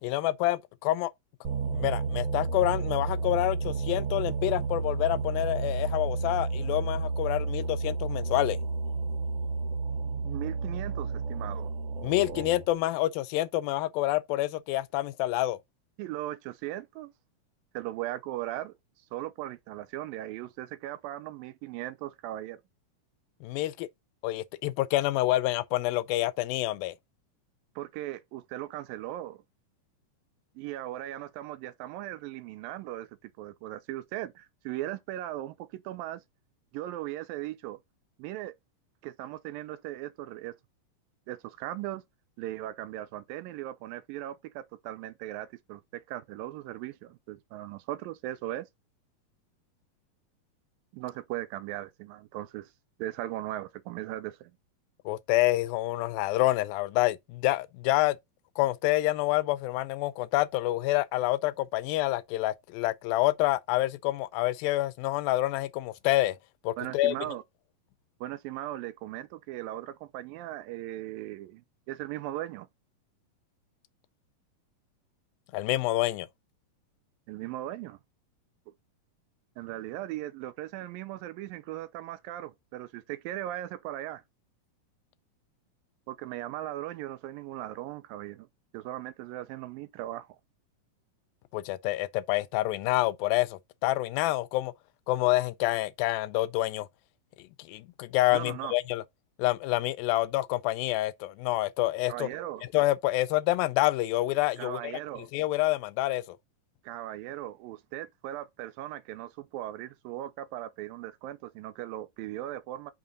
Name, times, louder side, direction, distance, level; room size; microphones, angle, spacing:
voice 1, 0.0-1.1 1.7-8.6 12.0-15.6 23.4-23.9 24.2-27.0 55.1-58.2 58.6-66.4 66.6-67.1 75.5-76.3 91.5-94.7 95.1-96.9 97.6-99.0 99.4-102.3 102.7-104.9 105.3-106.4, left 17 dB, 90° left, 2.4 m, -27 dB
sound 1, 1.4-12.7, right 4 dB, 50° right, 2.6 m, -31 dB
voice 2, 10.2-11.7 16.0-17.1 17.7-18.8 19.1-22.6 27.8-29.4 30.6-36.2 36.7-37.8 38.2-38.5 39.0-40.6 41.3-42.0 42.4-48.7 50.9-52.7 53.0-54.5 66.8-67.4 68.2-72.7 77.3-78.0 79.6-84.2 86.1-88.5 88.7-90.4 98.3-98.7 102.1-102.7 104.6-105.3 106.8-112.9, right 14 dB, 80° right, 2.4 m, -38 dB
5.6 x 5.1 x 3.9 m
omnidirectional pair, 4.1 m